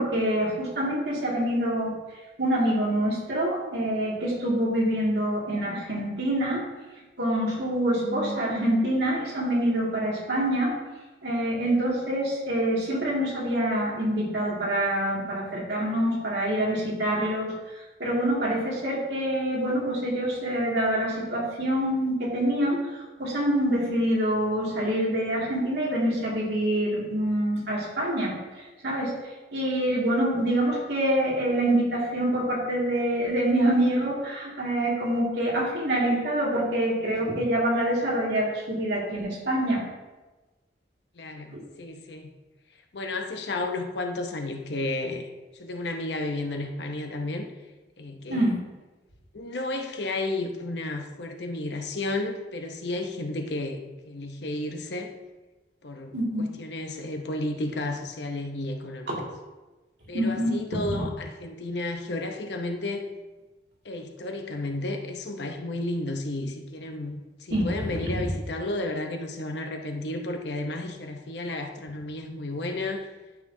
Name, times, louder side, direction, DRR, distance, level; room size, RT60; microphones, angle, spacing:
voice 1, 0.0-2.0 2.4-6.6 7.2-10.7 11.2-17.5 18.0-22.8 23.2-28.3 28.8-29.1 29.5-39.8 41.5-41.6 48.3-48.6 56.1-56.5 59.1-59.2 60.1-60.6 67.5-68.2, right 1 dB, 65° right, -4 dB, 2.2 m, -26 dB
voice 2, 41.2-42.3 42.9-45.3 45.6-47.5 48.0-48.5 49.3-55.1 55.8-56.2 56.6-59.1 60.1-63.1 63.8-73.1, left 2 dB, 65° left, 4 dB, 0.8 m, -32 dB
11.0 x 5.9 x 2.7 m, 1.1 s
head